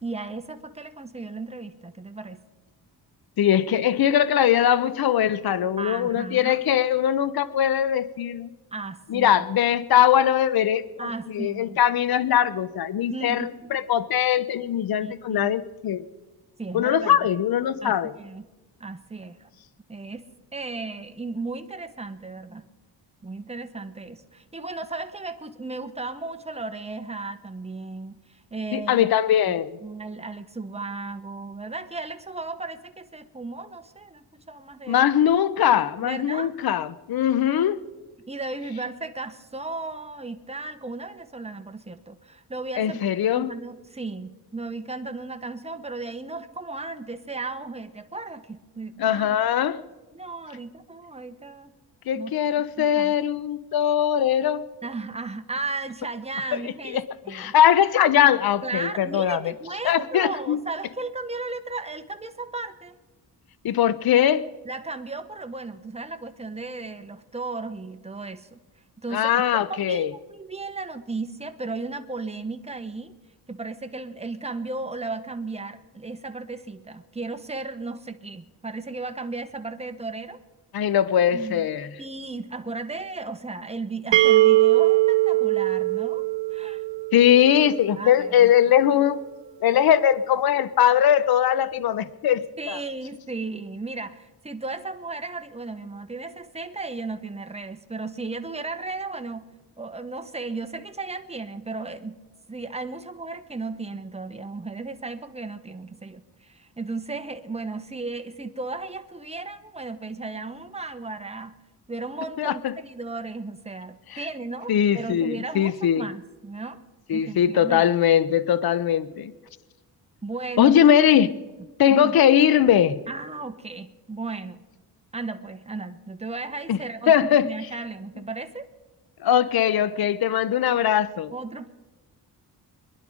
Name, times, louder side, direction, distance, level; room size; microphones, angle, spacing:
voice 1, 0.0-2.4 5.8-6.6 8.7-9.5 11.0-11.8 13.1-13.7 15.0-15.6 16.6-17.3 17.8-18.4 18.8-19.5 19.9-20.2 20.5-22.6 23.2-28.2 28.5-29.1 29.5-29.6 29.8-35.0 36.0-36.5 38.3-43.0 43.3-49.3 50.1-51.7 52.2-52.3 52.8-53.1 54.8-57.5 58.6-63.0 64.6-68.6 69.0-69.4 69.7-73.1 73.5-80.4 81.3-81.7 82.0-86.8 88.0-88.5 92.6-99.4 99.8-102.2 102.5-111.5 111.9-116.8 117.1-117.8 120.2-120.8 121.2-121.3 121.9-122.2 123.1-124.6 125.1-128.7 131.3-131.7, right 3 dB, 15° right, 1.2 m, -35 dB
voice 2, 3.4-8.5 9.1-16.0 16.7-18.1 28.7-29.7 34.9-37.8 42.8-43.5 49.0-49.8 52.1-54.6 56.5-56.6 56.9-59.5 59.8-60.6 63.6-64.5 69.1-70.1 80.7-81.9 87.1-89.2 89.6-92.8 112.4-112.7 114.1-114.2 114.7-116.0 117.1-119.3 120.6-121.3 121.8-123.0 126.7-126.8 127.1-127.7 129.2-131.3, left 10 dB, 60° left, 0.8 m, -21 dB
sound 1, 84.1-87.8, right 17 dB, 85° right, 0.7 m, -20 dB
22.5 x 11.0 x 5.0 m
cardioid pair, 70°, 42 cm